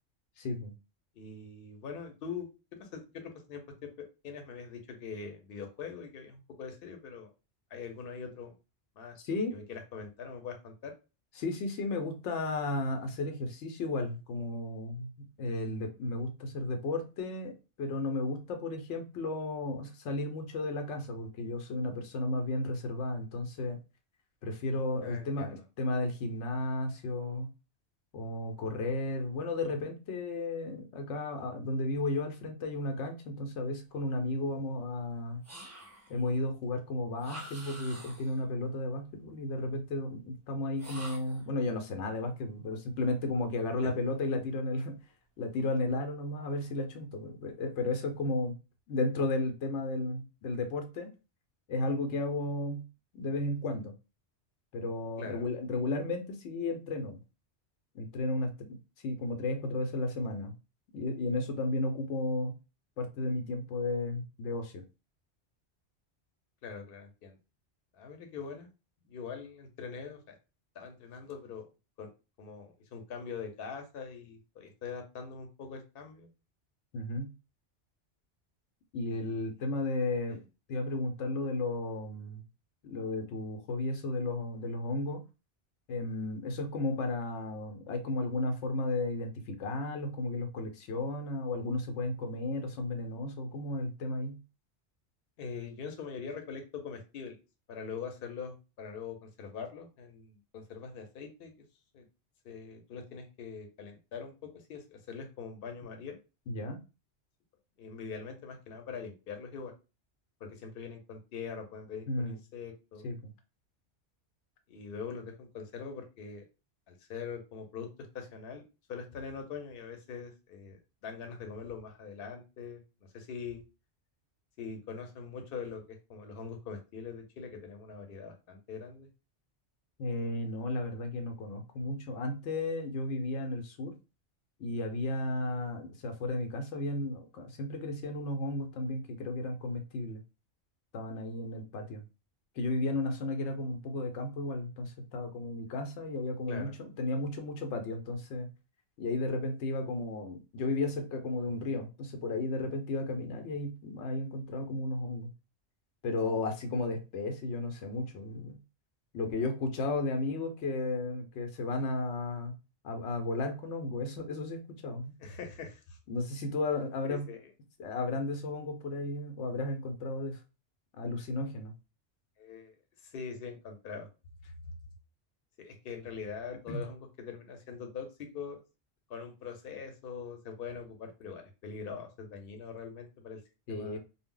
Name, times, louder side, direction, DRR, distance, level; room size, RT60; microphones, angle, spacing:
voice 1, 0.4-0.7 9.2-9.5 11.4-23.8 24.4-27.5 28.1-35.4 36.1-44.9 45.4-48.5 48.9-51.1 51.7-52.8 53.1-53.9 54.7-57.2 57.9-58.8 59.0-60.5 60.9-62.5 63.0-64.8 76.9-77.3 78.9-80.4 80.7-82.4 82.8-85.2 85.9-94.4 106.5-106.8 112.1-112.4 113.0-113.3 130.0-133.9 134.6-140.2 140.9-142.0 142.6-148.5 149.0-155.3 156.0-158.6 159.1-162.5 162.8-165.1 166.1-167.3 167.8-170.4 170.9-171.7 176.7-176.8 183.7-184.0, left 2 dB, 85° left, 6 dB, 0.9 m, -34 dB
voice 2, 1.2-2.5 2.8-7.3 7.7-8.5 9.0-9.2 9.5-10.9 25.0-25.6 55.2-55.4 66.6-67.4 67.9-68.7 69.1-70.4 70.7-71.7 72.0-72.1 72.4-76.3 79.1-79.4 80.3-80.4 95.4-97.4 97.7-101.5 101.9-102.1 102.4-106.2 107.8-109.7 110.4-113.0 114.7-116.4 116.9-117.9 118.1-118.6 118.9-122.8 123.1-123.6 124.6-129.1 146.5-146.7 165.2-166.0 167.1-167.4 172.4-172.7 173.0-174.1 175.6-178.6 179.1-183.4 183.7-184.0, left 6 dB, 60° left, 4 dB, 0.8 m, -43 dB
sound 1, 35.4-36.2 37.2-38.4 40.8-41.5, equal, 25° right, 0.4 m, -47 dB
2.1 x 2.0 x 3.6 m, 0.29 s
omnidirectional pair, 1.1 m